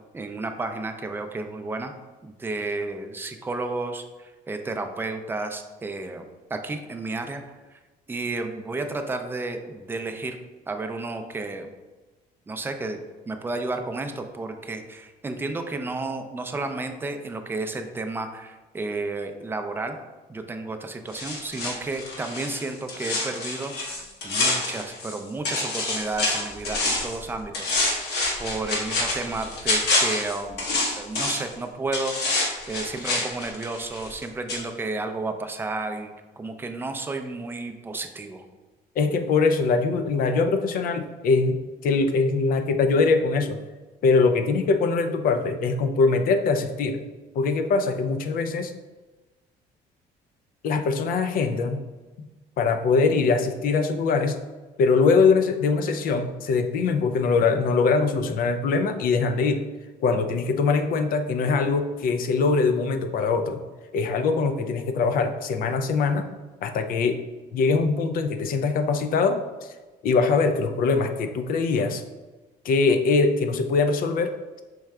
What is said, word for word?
en una página que veo que es muy buena de psicólogos, eh, terapeutas eh, aquí en mi área y voy a tratar de, de elegir a ver uno que, no sé, que me pueda ayudar con esto porque entiendo que no, no solamente en lo que es el tema eh, laboral yo tengo esta situación, sino que también siento que he perdido muchas, pero muchas oportunidades en mi vida en todos ámbitos por el mismo tema de que, um, no sé, no puedo, eh, siempre me pongo nervioso, siempre entiendo que algo va a pasar y como que no soy muy positivo. Es que por eso la ayuda, la ayuda profesional es, que, es la que te ayudaría con eso, pero lo que tienes que poner de tu parte es comprometerte a asistir, porque ¿qué pasa? Que muchas veces las personas agendan para poder ir a asistir a sus lugares, pero luego de una, de una sesión se deprimen porque no lograron, no lograron solucionar el problema y dejan de ir, cuando tienes que tomar en cuenta que no es algo que se logre de un momento para otro, es algo con lo que tienes que trabajar semana a semana hasta que llegues a un punto en que te sientas capacitado y vas a ver que los problemas que tú creías que, que no se podían resolver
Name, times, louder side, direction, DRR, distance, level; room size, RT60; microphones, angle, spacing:
voice 1, 0.1-1.9 2.2-6.2 6.5-7.4 7.7-7.8 8.1-10.4 10.7-11.7 12.5-13.0 13.3-20.0 20.3-27.7 28.0-28.1 28.4-30.6 30.9-38.5, right 3 dB, 15° right, 6 dB, 0.4 m, -32 dB
sound 1, 21.1-25.2 25.4-27.2 27.5-31.5 31.9-34.2 34.5-34.6, left 2 dB, 80° left, 1.1 m, -27 dB
voice 2, 39.0-43.6 44.0-47.0 47.3-48.7 50.6-51.9 52.2-52.3 52.6-54.4 54.8-59.7 60.0-63.6 63.9-66.3 66.6-67.2 67.5-69.7 70.0-72.0 72.6-74.6, left 4 dB, 60° left, 7 dB, 0.4 m, -22 dB
4.6 x 3.1 x 2.3 m, 1.2 s
cardioid pair, 110°, 17 cm